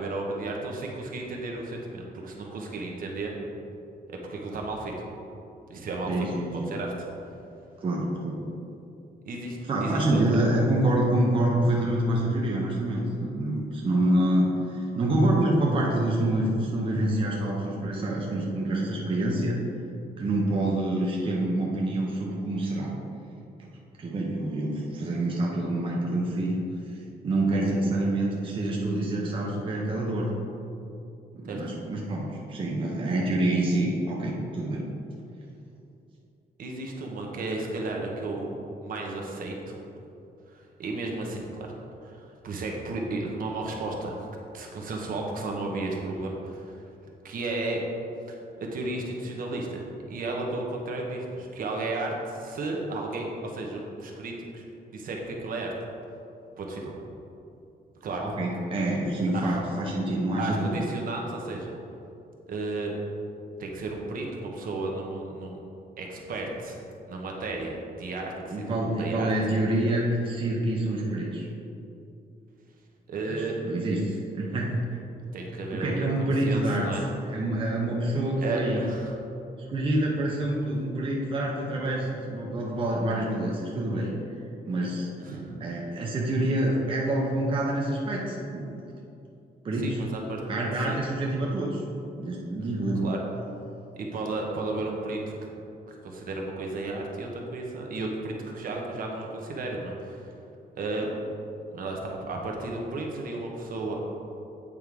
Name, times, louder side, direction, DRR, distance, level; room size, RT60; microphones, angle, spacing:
voice 1, 0.0-3.4 4.1-4.9 5.7-6.3 6.7-7.1 9.2-10.2 31.4-31.6 36.6-38.5 38.8-39.8 40.5-41.7 42.0-44.2 44.5-46.8 47.2-47.8 48.3-54.6 54.9-55.7 56.6-56.9 58.0-58.2 59.3-59.6 60.4-61.7 62.5-62.9 63.6-65.6 66.0-66.8 67.1-69.3 73.1-73.5 75.3-77.0 78.4-79.1 85.2-85.6 89.8-90.4 90.8-91.0 93.0-93.2 93.9-95.5 95.9-100.3 100.8-101.1 101.7-104.0, right 2 dB, 60° right, 0 dB, 0.9 m, -33 dB
voice 2, 6.1-6.7 7.8-8.4 9.7-19.6 20.2-22.9 24.0-26.6 26.9-30.3 31.4-34.8 58.2-60.8 68.5-71.5 73.2-74.8 75.7-76.9 77.3-78.8 79.7-84.1 84.7-85.1 85.6-88.7 89.6-89.9 90.5-91.8 92.2-93.0, right 1 dB, 30° right, -3 dB, 0.7 m, -27 dB
8.4 x 3.7 x 4.6 m, 2.7 s
wide cardioid pair, 175°, 17 cm